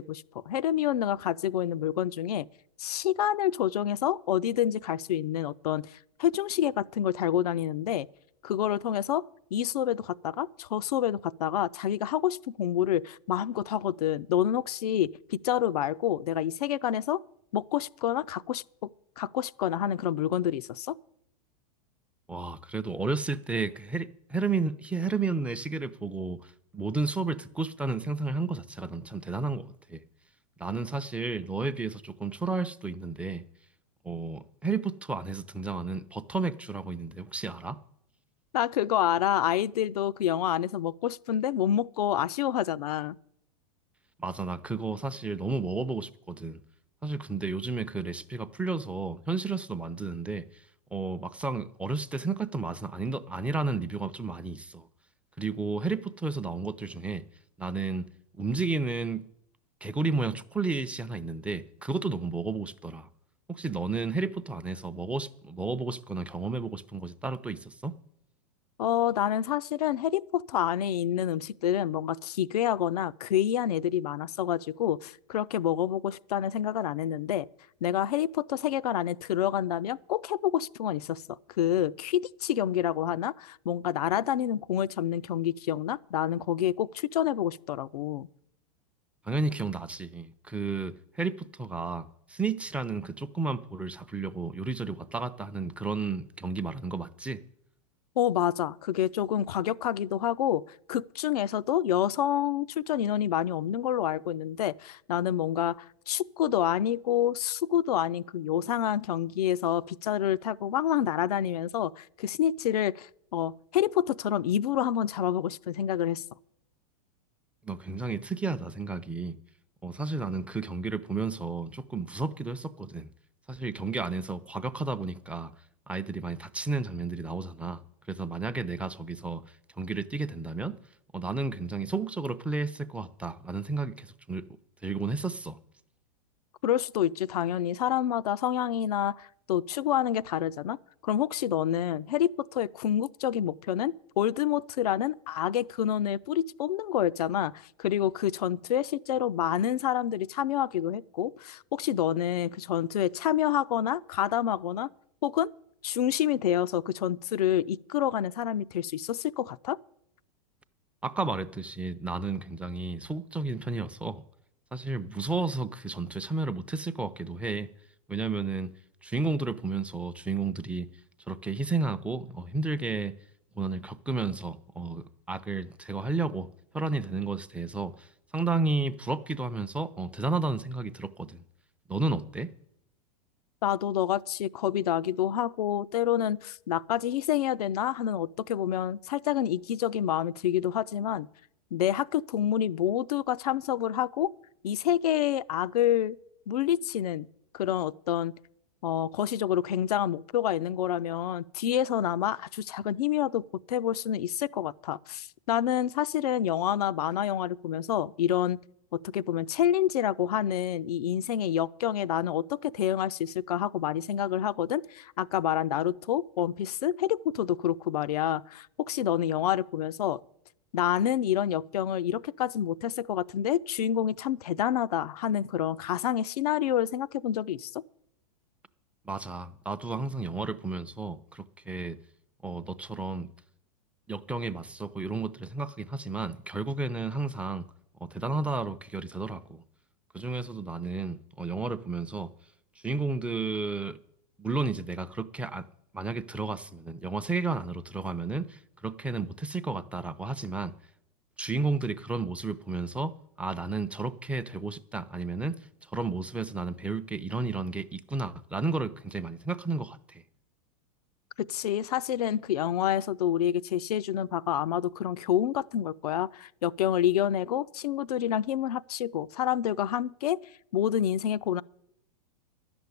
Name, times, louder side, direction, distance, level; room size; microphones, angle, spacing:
voice 1, 0.0-2.5 2.8-5.9 6.2-8.1 8.4-9.3 9.5-17.2 17.5-18.9 19.2-21.0 38.5-43.2 68.8-77.5 77.8-81.2 81.6-88.3 98.2-116.2 136.6-140.8 141.0-154.9 155.2-155.5 155.8-159.8 183.6-191.3 191.7-194.3 194.6-196.2 196.5-197.3 197.5-198.3 198.8-208.6 208.9-220.2 220.7-227.8 261.4-270.4 270.7-271.6, left 11 dB, 75° left, 0.5 m, -28 dB
voice 2, 22.3-26.5 26.7-30.0 30.6-33.4 34.0-37.8 44.2-46.6 47.0-50.4 50.9-54.8 55.4-57.2 57.6-58.1 58.4-59.3 59.8-63.1 63.5-67.9 89.3-97.4 117.6-119.4 119.8-123.1 123.5-125.5 125.9-127.8 128.1-129.4 129.8-130.8 131.1-134.4 134.8-135.6 161.0-164.2 164.7-167.7 168.1-168.7 169.0-170.9 171.3-173.1 173.6-176.5 176.7-178.1 178.3-181.4 181.9-182.5 229.1-232.0 232.4-233.3 234.1-237.7 238.0-239.6 240.1-242.3 242.8-244.0 244.4-245.7 245.9-250.7 251.4-253.1 253.4-255.5 255.9-260.2, right 3 dB, 5° right, 0.6 m, -32 dB
11.5 x 7.0 x 9.6 m
hypercardioid pair, 110°, 20 cm